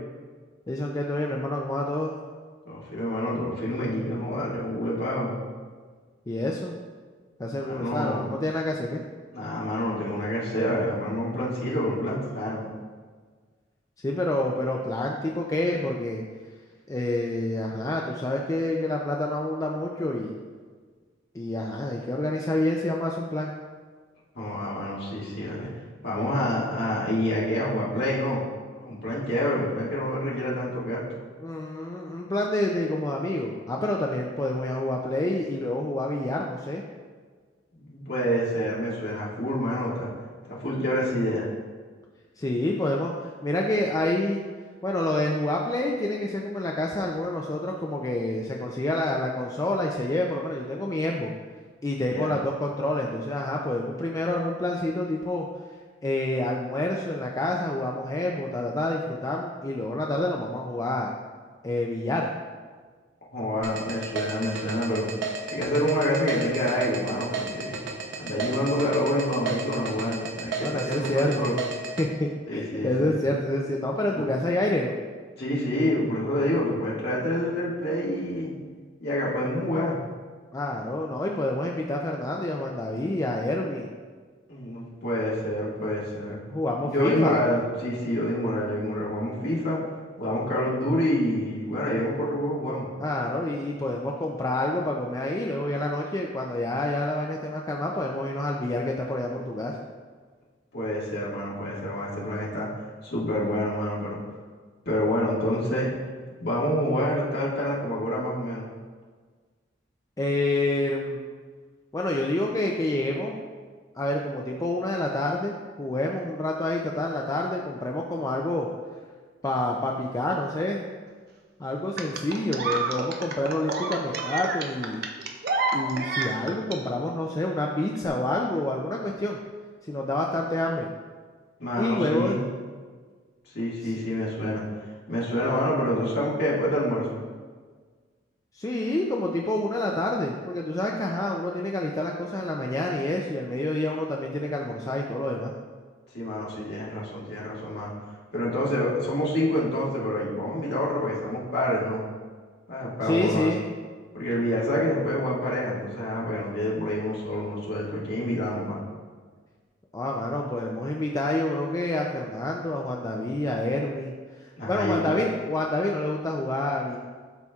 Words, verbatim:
Lì sono che noi hermano cuatro. Los firmes, hermano, los firmes aquí, que no vale, un culo de pago. ¿Y eso? ¿Qué hacer, no, no, ¿no tiene nada que hacer, qué? Nada, mano, no tengo nada que hacer, hermano, un plancito, un plan claro. Sí, pero, pero plan tipo qué, porque, eh, ajá, tú sabes que, que la plata no abunda mucho y, y, ajá, hay que organizar bien si vamos a hacer un plan. No, bueno, sí, sí, vale. Vamos a, a, y a qué, a jugar play, ¿no? Un plan chévere, un plan que no requiere tanto gasto. Mm, un plan de, de como de amigos. Ah, pero también podemos ir a jugar play y luego jugar billar, no sé. Puede ser, me suena full, mano, está, está full chévere esa idea. Sí, podemos. Mira que hay, bueno, lo de jugar play tiene que ser como en la casa de alguno de nosotros, como que se consiga la, la consola y se lleve, por lo menos yo tengo mi Xbox y tengo yeah. las dos controles, entonces, ajá, podemos primero en un plancito tipo eh, almuerzo en la casa, jugamos Xbox, tal, tal, tal, disfrutamos y luego en la tarde nos vamos a jugar eh, billar. Oh, bueno, me suena, me suena, pero hay que hacer una casa que tenga aire, mano, porque de ahí cuando le hago en momento no jugar. Bueno, eso es cierto. Sí, sí, eso es cierto, eso es cierto. No, pero en tu casa hay aire. Sí, sí, por eso te digo, tú puedes traerte el play y, y acá podemos jugar. Ah, no, no, y podemos invitar a Fernando y a Juan David y a Erwin. No, puede ser, puede ser. Jugamos yo FIFA. Sí, sí, yo digo, jugamos FIFA, jugamos Call of Duty y bueno, ahí vamos por lo que jugamos. Ah, no, y, y podemos comprar algo para comer ahí, luego ya en la noche, cuando ya, ya la vaina esté más calmada, podemos irnos al billar que está por allá por tu casa. Puede ser, hermano, puede ser, hermano. Este plan está súper bueno, hermano. Pero, pero bueno, entonces, vamos a jugar hasta la Coca-Cola más o menos. Eh, bueno, yo digo que, que lleguemos, a ver, como tipo una de la tarde, juguemos un rato ahí, tratar en la tarde, compremos como algo para pa picar, no sé, algo sencillo, podemos comprar los listos de y, y si algo, compramos, no sé, una pizza o algo, o alguna cuestión. Si nos da bastante hambre. Mano, y luego. Sí, sí, sí, me suena. Me suena, mano, pero tú sabes que después del almuerzo. Sí, como tipo una de la tarde. Porque tú sabes que ajá, uno tiene que alistar las cosas en la mañana y eso, y al mediodía uno también tiene que almorzar y todo lo demás. Sí, mano, sí, tienes razón, tienes razón, mano. Pero entonces, somos cinco entonces, pero ahí vamos a invitar a otro porque somos pares, ¿no? Ah, sí, sí. Porque el día sabe que se puede jugar pareja, entonces, ah, porque no quede por ahí uno solo, uno suelto. ¿Quién invitamos, mano? Ah, mano, podemos invitar yo creo que a Fernando, a Juan David, a Erwin. Bueno, Juan David, Juan David no le gusta jugar.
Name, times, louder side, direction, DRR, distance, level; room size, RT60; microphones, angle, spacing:
voice 1, 0.7-2.1 6.3-6.8 7.4-9.0 14.0-16.2 16.9-20.4 21.3-23.5 31.4-36.8 42.4-44.4 44.8-51.3 51.8-55.5 56.0-61.1 61.6-62.3 70.6-71.5 72.0-74.9 80.5-83.9 86.5-87.4 93.0-99.8 110.2-111.2 111.9-113.4 113.9-118.7 119.4-120.8 121.6-125.0 125.7-129.4 129.9-130.9 131.8-132.4 133.8-133.9 138.5-145.5 153.0-153.6 159.9-167.0, left 1 dB, 20° left, 0 dB, 0.4 m, -28 dB
voice 2, 2.7-5.4 7.7-8.3 9.3-12.7 24.4-25.7 26.0-28.5 28.8-31.2 37.7-40.1 40.5-41.5 52.1-52.3 63.3-65.1 65.5-67.8 68.2-71.6 72.5-73.1 74.2-74.3 75.4-78.5 79.0-80.0 84.5-86.4 86.8-89.8 90.2-92.9 100.7-104.2 104.9-105.9 106.4-108.6 131.6-132.4 133.5-134.6 135.1-137.2 146.1-147.9 148.3-152.0 152.7-153.5 154.1-158.8 164.6-165.2, equal, 60° left, -7 dB, 1.9 m, -27 dB
sound 1, 63.6-72.0, right 4 dB, 90° right, 0.7 m, -33 dB
sound 2, 122.0-126.8 128.0-128.1, right 3 dB, 55° right, 0.6 m, -29 dB
12.0 x 4.2 x 2.4 m, 1.5 s
head